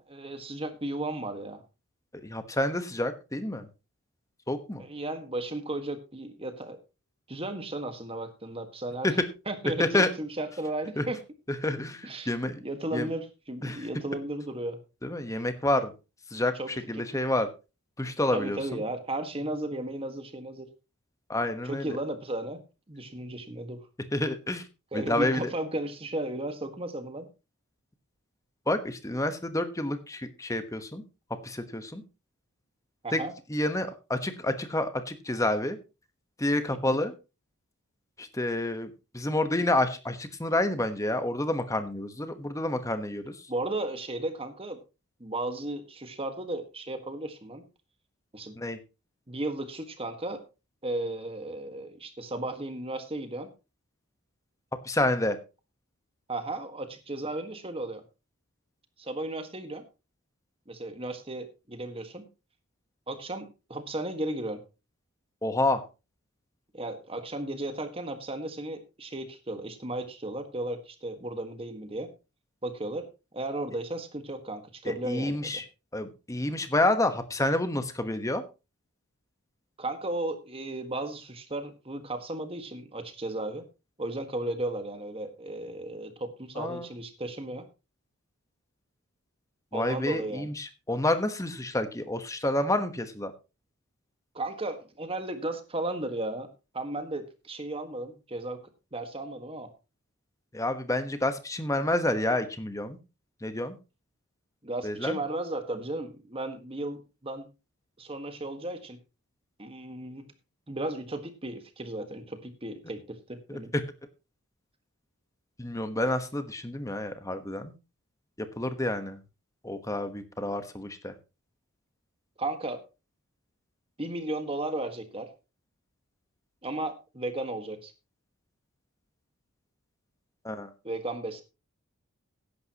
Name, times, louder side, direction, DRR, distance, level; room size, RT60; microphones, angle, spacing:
voice 1, 0.0-1.6 4.8-6.8 7.3-9.1 9.5-11.2 12.0-12.3 12.6-14.8 16.6-16.7 17.0-17.1 18.3-20.7 21.7-22.6 22.9-23.8 24.9-27.3 33.0-33.3 36.7-37.0 43.5-44.8 45.2-47.6 48.3-48.6 49.3-50.4 50.8-53.5 56.3-58.0 59.0-59.8 60.7-62.2 63.1-64.6 66.7-72.1 72.6-73.1 73.3-75.6 79.8-83.6 84.0-87.7 89.7-90.5 94.3-96.5 96.7-98.6 98.9-99.7 104.6-107.5 108.0-109.0 109.6-110.3 110.7-113.7 122.4-122.8 124.0-125.3 126.6-127.9 130.8-131.4, right 1 dB, 25° right, 8 dB, 1.6 m, -35 dB
voice 2, 2.1-3.7 4.5-4.8 9.0-9.1 9.8-10.1 11.0-11.1 11.5-12.6 12.9-13.1 13.6-13.9 15.0-15.9 16.3-17.5 18.0-18.8 21.3-22.0 24.1-24.7 24.9-25.5 28.7-31.0 31.4-32.0 33.1-33.2 33.5-35.8 36.4-37.1 38.2-43.5 48.6-48.8 54.8-55.4 65.4-65.8 74.8-75.6 75.9-78.4 86.6-86.9 89.7-93.3 100.5-103.0 103.4-103.8 104.8-105.2 113.5-113.8 115.6-117.7 118.4-119.2 119.6-121.1 130.4-130.7, left 1 dB, 15° left, 9 dB, 1.2 m, -29 dB
14.5 x 11.0 x 3.0 m, 0.29 s
head